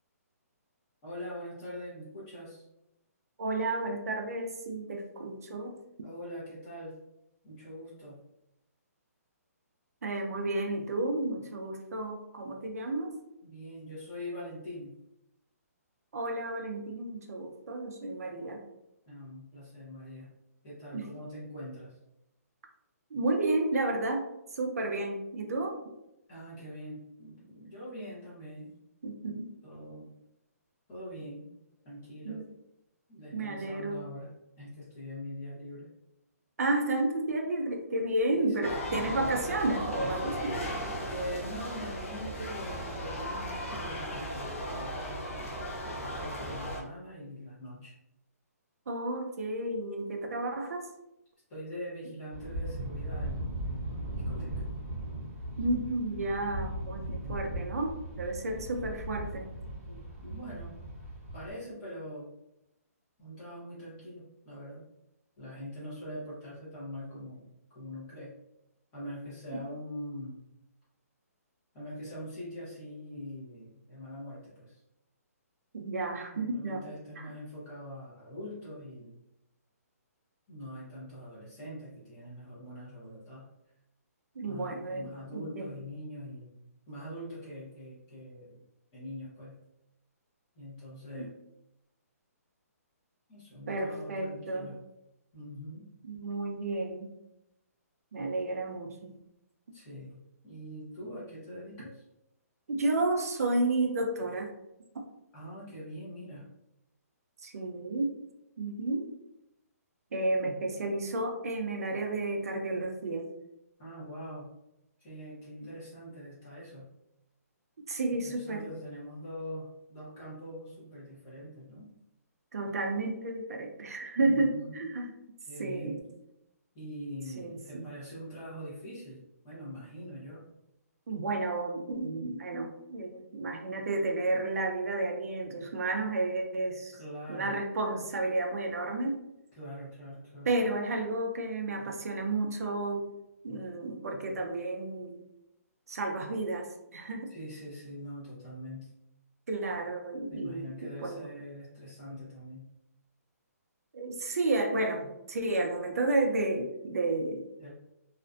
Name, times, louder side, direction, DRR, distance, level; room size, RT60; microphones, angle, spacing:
voice 1, 1.0-2.6 6.0-7.0 7.4-8.2 13.4-15.0 19.1-20.3 20.6-21.9 26.3-28.7 29.6-30.1 30.9-31.5 31.8-32.4 33.1-35.9 38.3-38.9 41.1-45.2 45.8-47.9 51.5-54.6 57.2-57.7 59.8-60.8 61.3-62.3 63.2-64.9 65.4-67.5 67.7-68.3 68.9-70.4 71.7-74.8 76.3-79.2 80.5-83.5 84.5-86.5 86.9-88.5 88.9-89.6 90.5-91.3 93.3-94.8 95.3-95.9 99.7-102.0 105.3-106.4 113.8-114.5 115.0-116.9 118.1-121.9 124.3-124.8 125.5-126.0 126.7-129.2 129.4-130.5 136.9-137.5 139.6-140.5 147.3-148.9 150.3-152.6 157.6-157.7, equal, 15° left, -9 dB, 0.6 m, -43 dB
voice 2, 3.4-5.8 10.0-13.2 16.1-18.6 20.9-21.1 23.1-24.3 24.5-25.8 29.0-29.5 32.2-32.4 33.3-34.0 36.6-40.6 48.9-50.9 55.6-59.5 69.5-69.6 75.7-76.8 77.2-77.3 84.4-85.7 91.1-91.3 93.7-94.7 96.0-97.1 98.1-99.1 102.7-104.5 105.0-105.1 107.4-108.1 108.6-109.1 110.1-113.3 117.9-118.6 122.5-125.1 125.6-126.0 127.4-127.9 131.1-137.0 137.3-139.2 140.4-143.1 143.4-145.2 145.9-147.3 149.5-151.3 153.9-157.4, right 2 dB, 70° right, 3 dB, 0.4 m, -32 dB
sound 1, 38.6-46.8, equal, 55° left, 0.5 m, -36 dB
sound 2, 52.3-61.5, right 1 dB, 20° right, 0.7 m, -38 dB
2.4 x 2.1 x 2.4 m, 0.86 s
hypercardioid pair, 175°, 9 cm